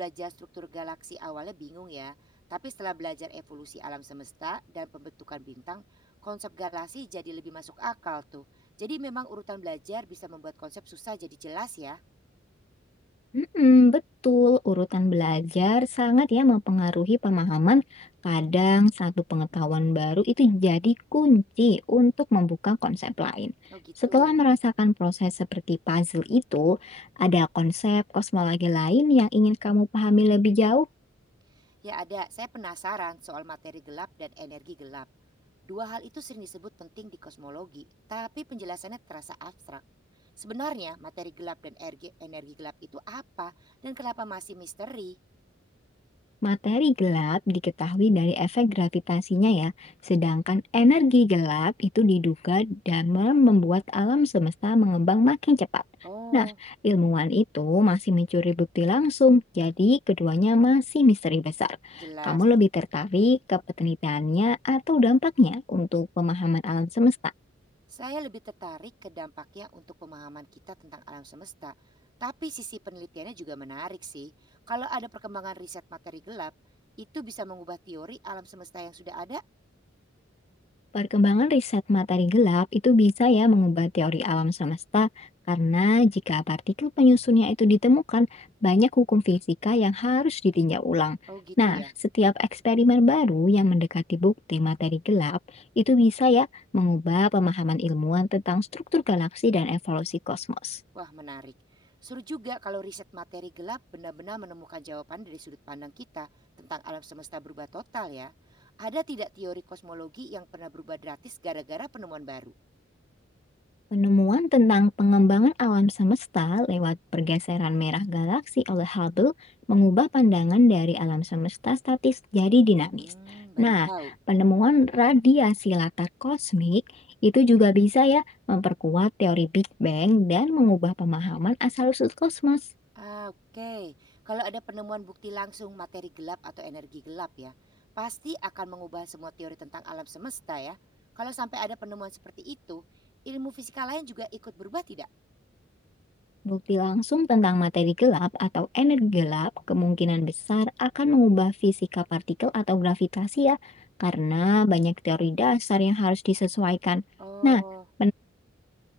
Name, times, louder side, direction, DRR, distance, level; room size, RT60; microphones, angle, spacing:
voice 1, 0.0-2.2 2.5-5.8 6.2-8.4 8.8-12.0 23.7-24.4 31.8-35.1 35.7-39.8 40.4-45.2 56.0-56.6 62.0-62.4 67.9-71.7 72.2-76.5 77.0-79.4 91.3-91.9 100.9-106.3 106.6-112.5 123.0-124.1 133.0-137.5 138.0-140.8 141.2-142.8 143.3-145.1 157.2-157.9, right 2 dB, 25° right, 2.1 m, -39 dB
voice 2, 13.3-23.5 24.0-30.9 46.4-55.8 56.3-67.2 80.9-91.2 91.6-91.9 92.2-96.5 96.7-100.8 113.9-119.3 119.7-123.9 124.3-126.8 127.2-132.6 146.4-153.7 154.0-157.0 157.4-157.6 158.0-158.1, left 3 dB, 30° left, 0.4 m, -22 dB
open air
head